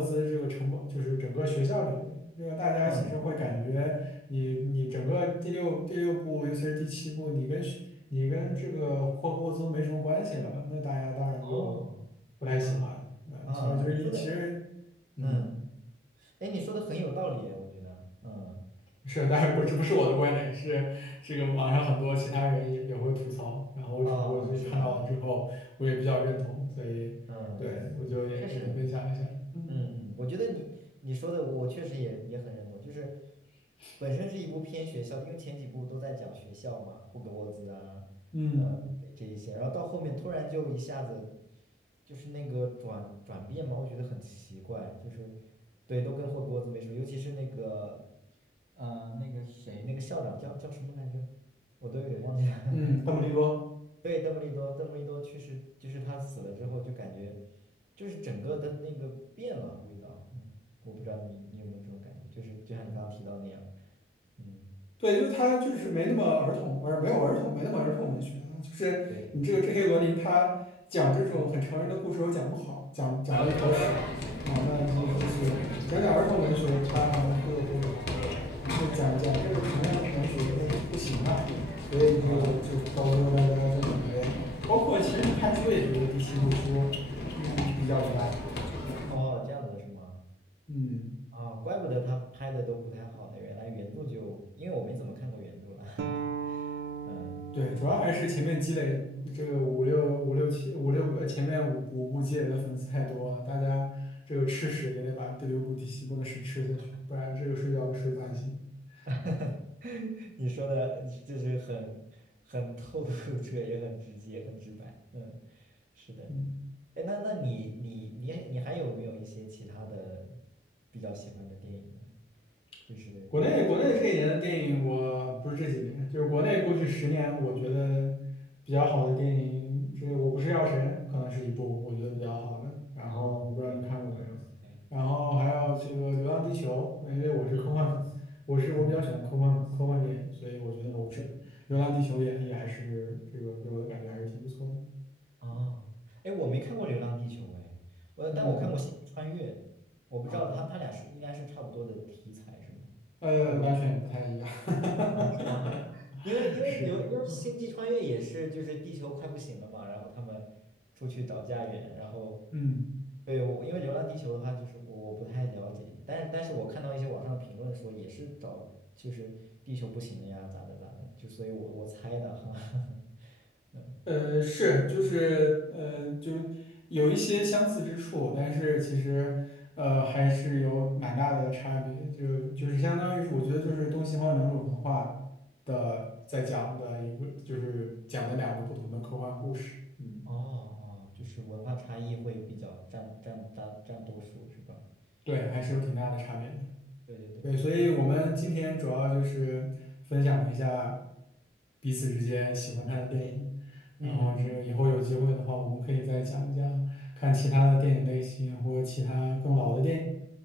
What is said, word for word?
这个成果，就是整个学校里，这个大家其实嗯会感觉你你整个第六第六部，尤其是第七部，你跟学你跟这个霍格沃兹没什么关系了，那大家当然就哦不太喜欢。嗯，所以啊，就是一其你说的实，嗯。嗯，哎，你说的很有道理，我觉得，嗯。是，当然不这不是我的观点，是这个网上很多其他人也也会吐槽，然后我啊，就是看到了之后，我也比较认同，所以对嗯，我就也也确实。分享一下。嗯。嗯嗯，我觉得你你说的我确实也也很认同，就是本身是一部偏学校，因为前几部都在讲学校嘛，霍格沃兹啊，呃嗯，这一些，然后到后面突然就一下子就是那个转转变嘛，我觉得很奇怪，就是对，都跟霍格沃兹没什么，尤其是那个呃那个谁，那个校长叫叫什么来着，我都有点忘记了。嗯，邓布利多。对，邓布利多，邓布利多去世，就是他死了之后，就感觉就是整个的那个变了味道。嗯，我不知道你你有没有这种感觉，就是就像你刚刚提到那样。嗯，对，就是他就是没那么儿童，而没有儿童，没那么儿童文学啊。就是对。你这个 J K 罗琳他讲这种很成人的故事又讲不好，讲讲了一口屎啊。那你就是讲讲儿童文学，他各个各个，就讲讲这个成人文学不行啊。所以就啊，就到时候大家就感觉，包括其实你看书也觉得第七部书嗯比较一般。哦，这样子是吗？嗯。啊，怪不得他拍的都不太好呢，原来原著就，因为我没怎么看过原著了。嗯。对，主要还是前面积累这个五六五六七五六呃前面五五部积累的粉丝太多了，大家这个吃屎也得把第六部、第七部的屎吃下去，不然这个睡觉都睡不安心。你说的就是很很透彻，也很直接，很直白。嗯，是的。嗯。哎，那那你你你你还有没有一些其他的比较喜欢的电影呢？就是国内国内这一年的电影，我不是这几年，就是国内过去十年，我觉得比较好的电影，这个《我不是药神》可能是一部我觉得比较好的，然后我不知道你看过没有，哎，然后还有这个《流浪地球》，因为我是科幻粉，我是我比较喜欢科幻科幻电影，所以我觉得我这《流浪地球》也也还是这个给我的感觉还是挺不错的。哦，哎，我没看过《流浪地球》哎，我但我看过嗯。《星际穿越》，我不知道他啊，他俩是应该是差不多的题材是吗？呃，完全不太一样。啊，是吗？因为因为是。有因为星际穿越也是就是地球快不行了嘛，然后他们出去找家园，然后嗯。对，我因为流浪地球的话，就是我我不太了解，但是但是我看到一些网上评论说也是找就是地球不行了呀，咋的咋的，就所以我我猜的哈。嗯。呃，是，就是呃，就有一些相似之处，但是其实呃还是有蛮大的差别。就就是相当于我觉得就是东西方两种文化的在讲的一个，就是讲的两个不同的科幻故事。嗯。哦哦，就是文化差异会比较占占大占多数是吧？对，还是有挺大的差别的。对对对。对，所以我们今天主要就是分享一下彼此之间喜欢看的电影，然后这个以后有机会的话，我们可以再讲一讲看其他的电影类型或者其他更老的电影。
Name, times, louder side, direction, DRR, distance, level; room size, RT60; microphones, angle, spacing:
voice 1, 0.0-7.7 8.1-11.8 12.4-14.5 15.2-15.5 19.0-27.2 27.6-29.8 33.8-34.0 38.3-38.7 52.7-53.6 65.0-70.5 70.9-74.0 74.4-75.6 75.9-78.4 78.8-81.4 81.9-84.4 84.7-86.9 87.3-88.4 88.9-89.2 90.7-91.1 97.5-103.9 104.3-108.6 109.2-109.3 116.3-116.6 123.3-128.2 128.7-134.4 134.9-138.0 138.5-141.4 141.7-144.9 148.3-148.6 150.3-150.4 153.2-155.8 156.1-156.9 157.3-157.4 162.5-162.9 174.1-176.5 176.9-179.4 179.8-185.1 185.7-189.7 190.0-190.3 195.3-196.7 197.4-199.7 200.1-201.0 201.8-203.5 204.0-210.0, left 1 dB, 35° left, -2 dB, 0.6 m, -29 dB
voice 2, 2.8-3.1 3.4-3.6 11.4-12.1 12.6-13.0 13.5-14.2 15.2-15.6 16.2-18.6 19.3-19.7 24.0-25.0 27.3-28.8 29.7-30.7 31.0-33.1 34.0-38.0 38.6-41.3 42.1-45.3 45.9-48.0 48.8-51.2 51.8-52.9 54.0-57.3 58.0-60.5 60.8-63.6 64.4-64.7 69.1-69.6 74.9-75.4 82.2-83.0 89.1-90.2 91.3-96.8 97.1-97.9 109.1-115.7 116.0-116.3 117.0-120.4 120.9-122.1 122.9-123.3 133.1-134.3 134.6-134.8 137.5-137.8 138.7-138.9 145.4-145.9 146.2-147.7 148.2-148.9 149.2-149.5 150.1-152.9 153.5-153.6 155.2-160.4 161.0-162.3 163.3-168.6 169.0-169.3 169.7-173.4 173.7-174.0 190.3-194.8 195.5-195.7 197.1-197.5 204.0-204.6, right 1 dB, 50° right, 1 dB, 0.7 m, -37 dB
sound 1, 73.3-89.2, left 1 dB, 65° left, 0.7 m, -34 dB
sound 2, 96.0-101.2, right 6 dB, 80° right, 0.3 m, -40 dB
5.4 x 2.7 x 2.8 m, 0.77 s
head